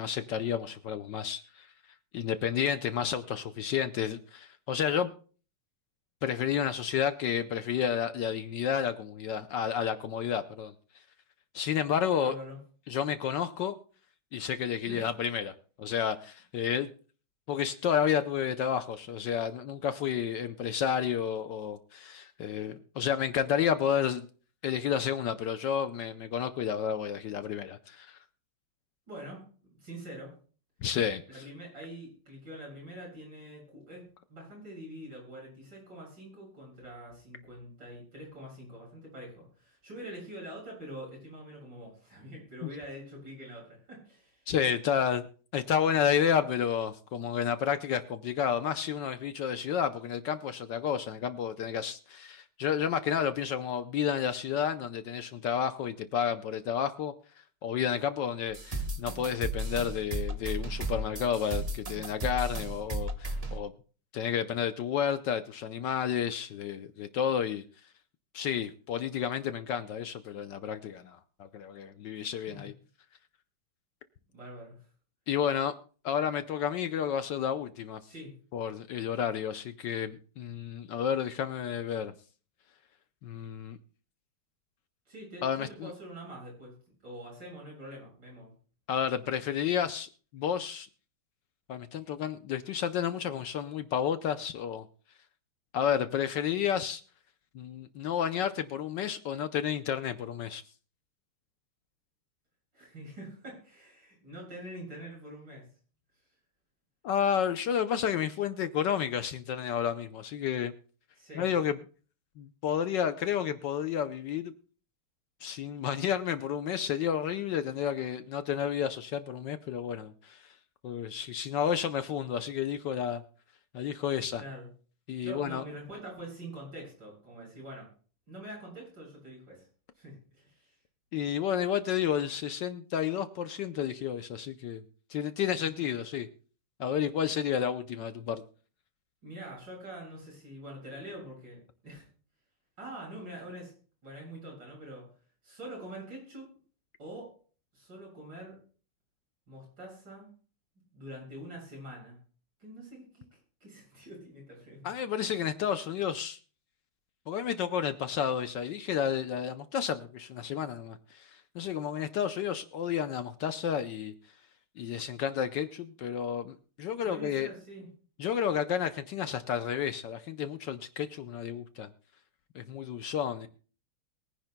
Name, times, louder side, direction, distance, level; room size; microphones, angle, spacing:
voice 1, 0.0-1.7 2.1-5.1 6.2-10.7 11.5-12.3 12.9-13.7 14.3-16.9 17.5-24.3 24.6-28.2 30.8-31.4 42.6-42.7 44.5-45.3 45.5-57.1 57.6-63.7 64.1-67.6 68.3-72.7 75.3-75.7 76.0-78.0 78.5-82.1 83.2-83.8 85.4-85.9 88.9-90.9 91.7-94.8 95.7-97.0 97.5-100.6 107.0-110.7 111.3-111.8 112.4-114.5 115.4-120.4 120.8-123.2 123.7-124.4 125.1-125.6 131.1-134.8 135.1-136.3 136.8-138.4 154.8-156.4 157.3-164.1 164.8-167.5 168.2-171.9 172.5-173.5, left 8 dB, 70° left, 1.1 m, -31 dB
voice 2, 12.2-12.6 14.9-15.1 29.1-29.5 29.8-30.4 31.3-44.4 72.2-72.7 74.3-74.9 78.1-78.4 85.1-86.8 87.0-88.5 102.7-105.7 111.2-111.5 124.4-124.7 125.2-127.9 128.3-129.7 130.0-130.8 135.6-135.9 139.2-142.1 142.8-143.7 144.0-145.1 145.4-146.4 147.0-147.4 147.7-148.6 149.5-150.3 150.9-152.2 152.6-153.2 153.6-154.9 167.0-167.9, right 1 dB, 55° right, 7.8 m, -45 dB
sound 1, 58.5-63.6, right 1 dB, 35° right, 0.6 m, -34 dB
22.5 x 10.0 x 2.2 m
omnidirectional pair, 2.4 m